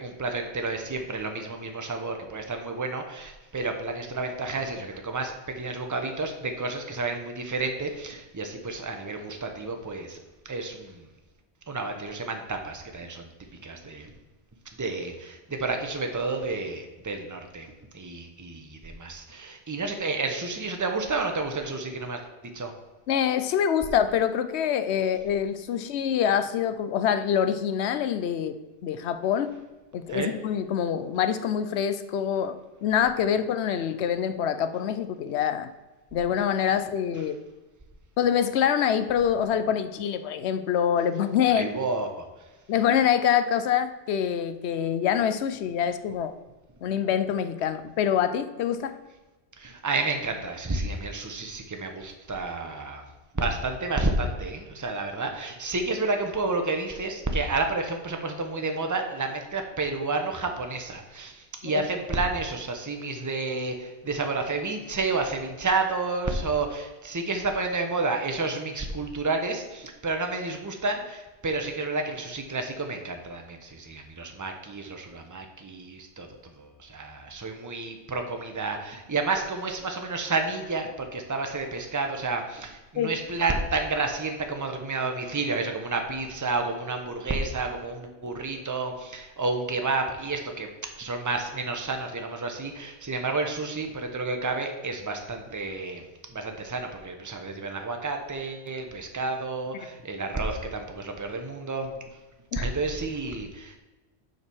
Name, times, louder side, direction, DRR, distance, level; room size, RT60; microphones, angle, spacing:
voice 1, 0.0-10.2 10.4-11.1 11.7-13.3 13.6-14.1 14.7-17.7 17.9-22.7 30.1-30.3 41.5-42.3 49.6-53.0 53.3-90.7 91.0-96.0 96.3-101.9 102.6-103.8, right 3 dB, 20° right, 4 dB, 0.7 m, -30 dB
voice 2, 23.1-29.5 29.9-35.7 36.1-37.4 38.2-41.7 42.7-46.3 46.8-48.9 61.6-61.9 83.0-83.1 102.5-102.7, left 8 dB, 70° left, 11 dB, 0.8 m, -25 dB
7.0 x 5.3 x 6.2 m, 1.1 s
omnidirectional pair, 1.2 m